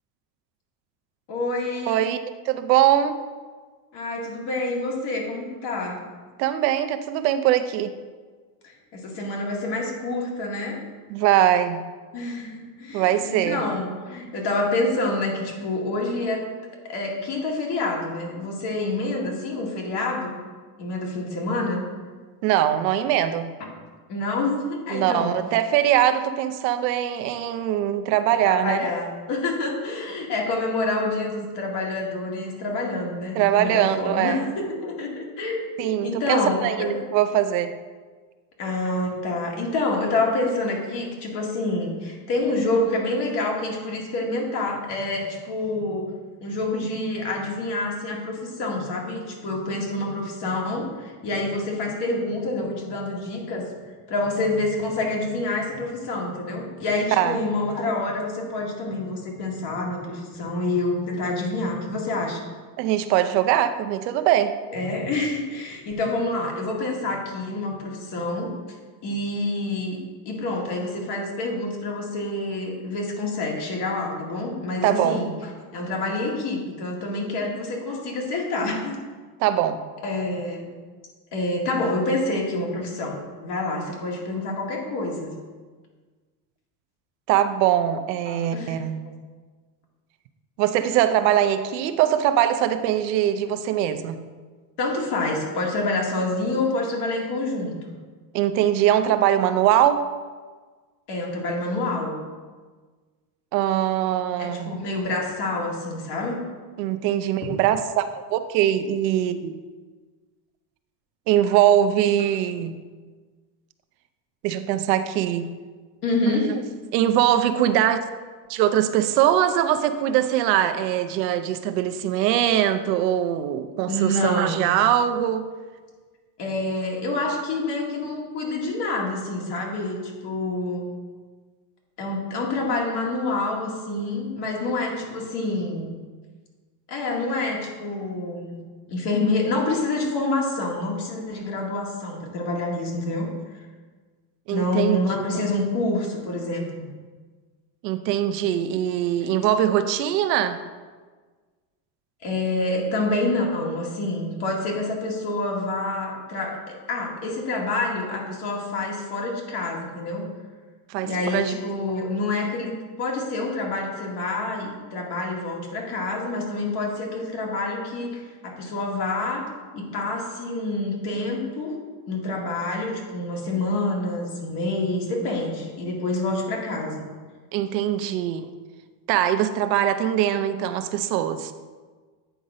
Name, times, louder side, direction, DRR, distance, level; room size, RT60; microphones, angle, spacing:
voice 1, 1.3-2.1 3.9-6.0 8.6-10.8 12.1-16.4 16.8-20.3 20.8-21.8 24.1-25.4 28.4-36.9 38.6-46.1 46.4-53.6 54.1-62.5 64.7-68.5 69.0-70.0 70.3-75.3 75.7-79.0 80.0-80.7 81.3-85.3 88.3-88.8 94.8-97.9 101.1-102.2 104.4-106.4 107.6-107.8 116.0-116.5 123.9-124.7 126.4-130.0 130.2-130.9 132.0-136.0 136.9-138.6 138.9-143.3 144.5-146.9 152.2-160.3 161.0-162.7 163.0-169.4 169.7-171.8 172.1-177.0, left 2 dB, 55° left, -1 dB, 2.1 m, -27 dB
voice 2, 1.9-2.2 2.5-3.2 6.4-7.9 11.1-11.8 12.9-13.6 22.4-23.5 24.9-28.8 33.3-34.4 35.8-37.7 57.2-57.4 62.8-64.6 74.8-75.3 79.4-79.8 87.3-89.0 90.6-94.2 98.3-100.0 103.5-104.7 106.8-109.5 111.3-112.8 114.4-115.5 116.3-116.6 116.9-118.0 118.5-125.5 144.5-145.0 147.8-150.6 160.9-161.6 177.5-178.5 179.1-181.5, right 11 dB, 90° right, 9 dB, 0.7 m, -22 dB
9.0 x 4.0 x 5.0 m, 1.4 s
supercardioid pair, 115°, 48 cm